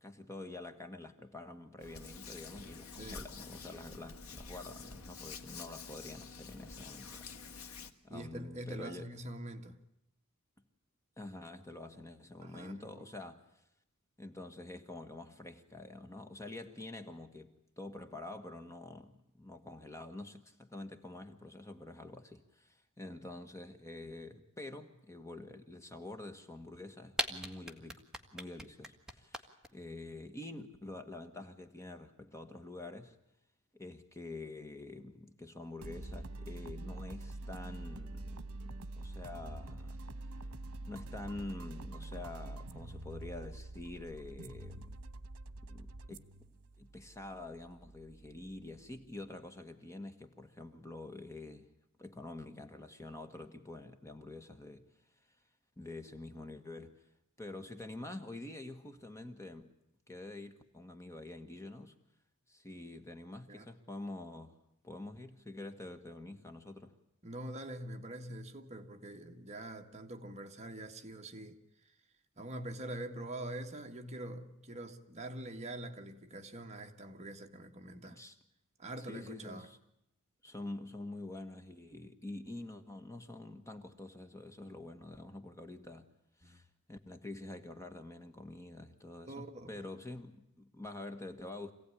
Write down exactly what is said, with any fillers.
casi todo ya la carne las preparan previamente, digamos, y las Sí. congelan, o sea, las, las, las guardan, ¿no? Porque si no las podrían hacer en ese momento. Y este, Um, este lo pero hace en ese momento. ajá, este lo hace en ese Ajá. momento, o sea, entonces es como que más fresca, digamos, ¿no? O sea, él ya tiene como que todo preparado, pero no, no congelado. No sé exactamente cómo es el proceso, pero es algo así. Entonces, eh, pero eh, vuelve- el el sabor de su hamburguesa es muy rico, muy delicioso. Eh, y lo- la ventaja que tiene respecto a otros lugares es que, que su hamburguesa eh, no es tan, o sea, no es tan, o sea, ¿cómo se podría decir? Eh, eh, pesada, digamos, de digerir y así. Y otra cosa que tiene es que, por ejemplo, es económica en relación a otro tipo de, de hamburguesas de, de ese mismo nivel. Pero si te animás, hoy día yo justamente quedé de ir con un amigo ahí a Indigenous. Si te animás, quizás Ya. podemos, podemos ir. Si quieres, te, te unís a nosotros. No, dale, me parece súper porque ya tanto conversar ya sí o sí. Aún a pesar de haber probado esa, yo quiero, quiero darle ya la calificación a esta hamburguesa que me comentas. Harto la he Sí, sí, son, escuchado. son, son muy buenas y, y, y no, no, no son tan costosas, eso, eso es lo bueno, digamos, ¿no? Porque ahorita en la crisis hay que ahorrar también en comidas y todo eso. Todo. Pero sí, vas a ver, te, te va a gustar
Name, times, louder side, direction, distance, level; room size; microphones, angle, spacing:
voice 1, 0.0-9.0 11.2-13.6 14.2-28.0 28.3-33.2 33.7-40.4 40.9-45.0 45.6-51.7 52.0-54.9 55.8-57.1 57.4-59.7 60.1-62.0 62.5-64.6 64.8-67.0 78.1-78.3 79.0-79.8 80.4-86.1 86.4-91.7, left 2 dB, 15° left, 1.4 m, -47 dB
Hands, 1.8-7.9, left 4 dB, 70° left, 1.7 m, -48 dB
voice 2, 2.9-3.3 8.1-9.8 12.4-13.1 63.5-63.7 67.2-71.6 72.4-78.2 78.8-79.7 86.4-86.6 89.3-89.8, right 1 dB, 30° right, 1.7 m, -44 dB
sound 1, 26.8-26.9 27.1-29.7, right 1 dB, 5° right, 1.9 m, -37 dB
sound 2, 35.8-49.2, right 2 dB, 80° right, 1.1 m, -46 dB
26.5 x 17.0 x 10.0 m
head